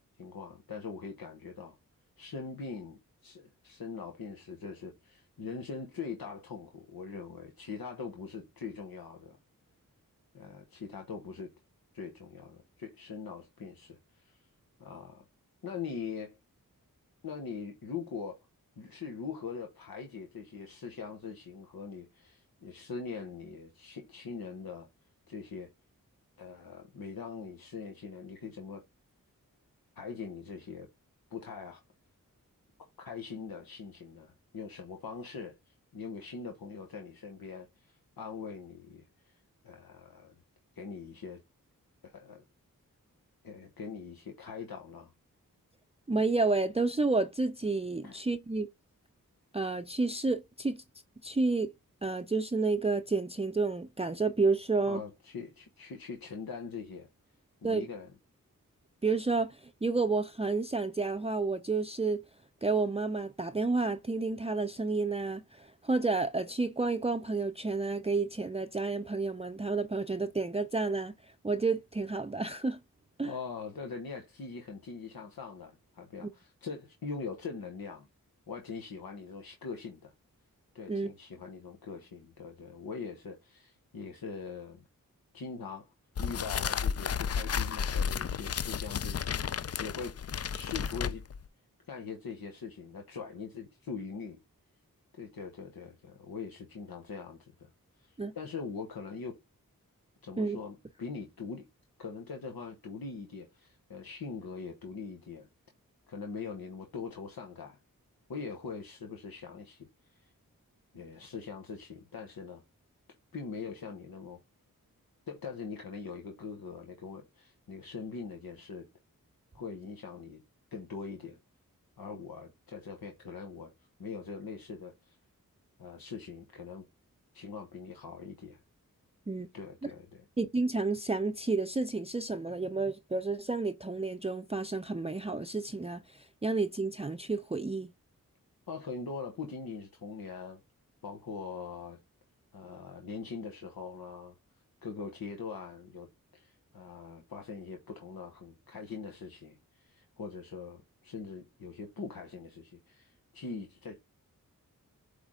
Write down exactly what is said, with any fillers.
情况，但是我可以感觉到生病、生老病死，这是人生最大的痛苦。我认为其他都不是最重要的，呃，其他都不是最重要的，最生老病死啊。那你，那你如果是如何的排解这些思乡之情和你，你思念你亲亲人的这些，呃，每当你思念亲人，你可以怎么排解你这些不太开心的心情呢？用什么方式？你有没有新的朋友在你身边安慰你？呃，给你一些，呃，呃，给你一些开导呢？没有诶，都是我自己去，呃，去试，去去，呃，就是那个减轻这种感受。比如说，啊，去去去去承担这些，你一对，个人。比如说，如果我很想家的话，我就是给我妈妈打电话，听听她的声音啊，或者呃去逛一逛朋友圈啊，给以前的家人朋友们他们的朋友圈都点个赞啊，我就挺好的。哦，对对，你也积极，很积极向上的，啊，比较正，拥有正能量，我也挺喜欢你这种个性的，对，嗯挺喜欢你这种个性，对对，我也是，也是经常遇到这些不开心的或者一些思乡之情，也会试图的去干一些这些事情来转移自己注意力，对对对对对，我也是经常这样子的，嗯但是我可能又怎么嗯说，比你独立，可能在这方面独立一点，呃，性格也独立一点，可能没有你那么多愁善感。我也会时不时想起，呃，思乡之情，但是呢，并没有像你那么，但但是你可能有一个哥哥，那个我那个生病那件事，会影响你更多一点，而我在这边可能我没有这类似的，呃，事情，可能情况比你好一点。嗯。对对对。你经常想起的事情是什么呢？有没有，比如说像你童年中发生很美好的事情啊，让你经常去回忆？啊，很多了，不仅仅是童年，包括呃年轻的时候呢，各个阶段有呃发生一些不同的很开心的事情，或者说甚至有些不开心的事情，记忆在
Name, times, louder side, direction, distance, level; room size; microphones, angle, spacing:
voice 1, 0.2-1.8 2.2-9.4 10.3-11.5 11.9-14.4 14.8-15.2 15.6-16.4 17.2-18.4 18.8-24.9 25.3-25.7 26.4-28.8 30.0-30.9 31.3-31.8 33.0-39.4 39.6-40.3 40.7-41.4 42.0-42.4 43.4-45.1 48.0-48.2 54.8-57.1 57.6-58.1 73.2-78.1 78.5-80.1 80.7-84.8 85.3-85.9 86.2-91.2 91.9-94.4 95.2-97.7 98.0-99.3 100.2-101.7 102.0-105.5 106.1-107.8 108.3-110.3 110.9-112.6 113.3-114.4 115.3-118.9 119.5-120.4 120.7-121.4 122.0-123.7 124.0-125.2 125.8-126.8 127.3-128.6 129.5-130.2 138.7-140.6 141.0-142.0 142.5-144.4 144.8-146.1 146.3-154.0, left 5 dB, 85° left, 1.0 m, -42 dB
voice 2, 46.1-48.7 49.5-50.8 51.2-51.7 52.0-55.0 57.6-57.9 59.0-62.2 62.6-71.1 71.4-72.8 73.2-73.3 80.9-81.1 98.2-98.4 100.4-100.6 129.3-129.5 130.4-137.9, right 3 dB, 15° right, 0.5 m, -30 dB
sound 1, 86.2-91.5, left 7 dB, 45° left, 0.4 m, -32 dB
8.0 x 3.4 x 3.6 m
cardioid pair, 40°, 35 cm